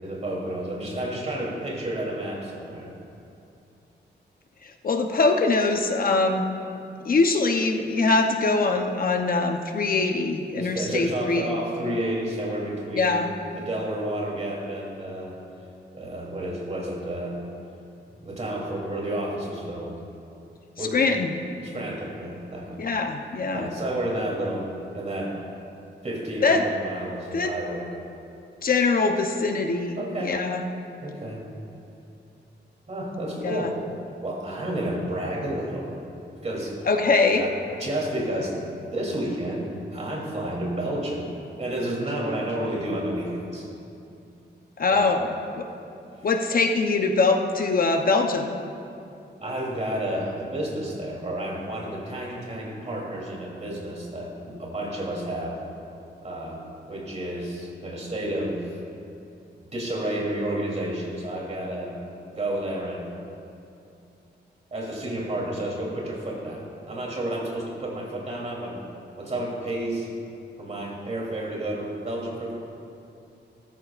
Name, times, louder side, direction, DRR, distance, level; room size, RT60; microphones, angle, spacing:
voice 1, 0.0-2.9 10.5-13.2 13.5-15.3 15.9-17.4 18.2-19.9 20.8-21.1 21.6-22.7 23.5-24.6 24.9-25.4 26.0-27.9 30.0-30.4 31.0-31.4 32.9-33.8 34.2-35.9 36.4-36.7 37.4-37.5 37.8-39.7 39.9-41.2 41.6-43.7 44.9-45.0 49.4-55.6 56.2-58.8 59.7-61.9 62.3-63.1 64.7-68.8 69.2-70.1 70.6-72.6, right 1 dB, 40° right, -3 dB, 3.1 m, -31 dB
voice 2, 4.6-6.5 7.0-11.6 12.9-13.3 20.9-21.3 22.8-23.7 26.4-26.6 27.3-27.5 28.6-30.6 33.4-33.7 36.9-37.4 44.8-45.3 45.5-45.7 46.2-48.6, left 3 dB, 55° left, 4 dB, 0.8 m, -23 dB
19.5 x 13.5 x 2.5 m, 2.7 s
wide cardioid pair, 155°, 18 cm